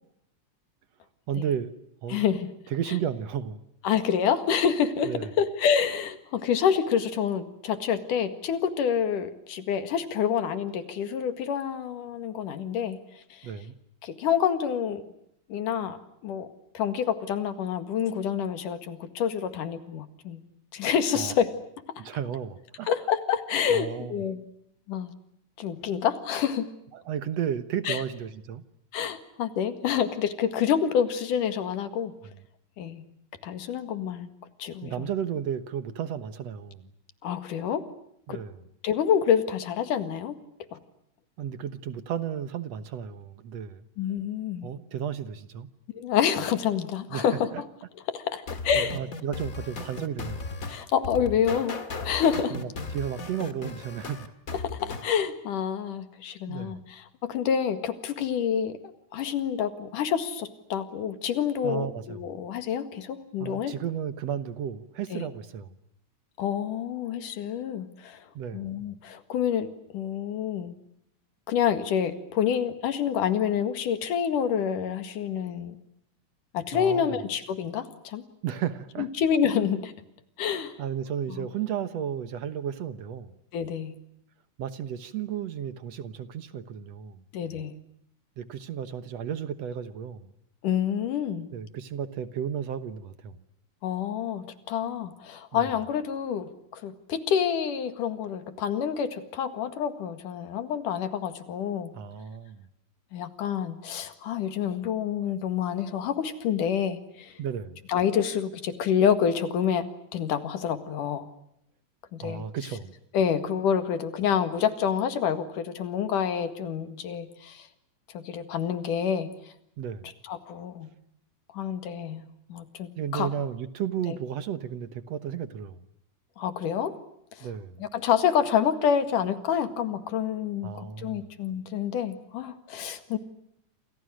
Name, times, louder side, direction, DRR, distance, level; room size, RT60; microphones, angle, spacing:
voice 1, 1.3-1.7 2.0-2.2 2.7-3.6 5.0-5.3 13.4-13.8 21.2-21.3 22.0-22.9 23.7-24.2 26.9-28.6 32.2-32.3 34.8-36.9 38.3-38.6 41.4-43.8 44.6-45.7 47.1-47.6 48.8-50.5 52.5-54.3 56.5-56.8 61.6-62.2 63.4-65.8 68.4-68.7 76.7-77.2 78.4-79.1 80.8-83.3 84.6-87.2 88.4-90.2 91.5-93.4 95.5-95.7 101.9-102.7 107.4-107.8 112.2-112.9 119.8-120.1 123.0-125.8 127.4-127.8 130.6-131.3, right 8 dB, 60° right, 12 dB, 2.2 m, -33 dB
voice 2, 2.1-2.5 2.9-3.0 3.8-13.0 13.3-13.5 14.0-15.0 15.5-16.0 16.2-16.5 16.8-20.4 20.7-21.5 22.0-22.1 22.9-24.4 24.9-25.1 25.6-26.7 27.9-28.0 28.9-32.1 32.8-33.1 33.4-34.3 34.6-35.1 37.2-37.8 38.3-38.4 38.8-40.4 44.0-44.7 45.9-47.7 48.1-49.0 50.7-52.6 54.5-58.8 59.1-63.7 65.1-65.3 66.4-68.2 68.5-69.7 69.9-70.8 71.5-75.8 76.5-78.2 79.0-79.9 80.4-80.8 81.3-81.5 83.5-84.0 87.3-87.7 90.6-91.6 93.8-101.9 103.1-107.3 107.9-111.3 112.1-112.5 113.1-117.7 118.1-119.3 120.2-120.9 121.5-123.3 124.1-124.2 126.4-126.9 127.4-127.5 127.8-133.2, left 8 dB, 90° left, 10 dB, 3.5 m, -28 dB
sound 1, 48.5-55.1, left 3 dB, 30° left, 1.9 m, -36 dB
28.5 x 28.0 x 6.3 m, 0.75 s
omnidirectional pair, 3.6 m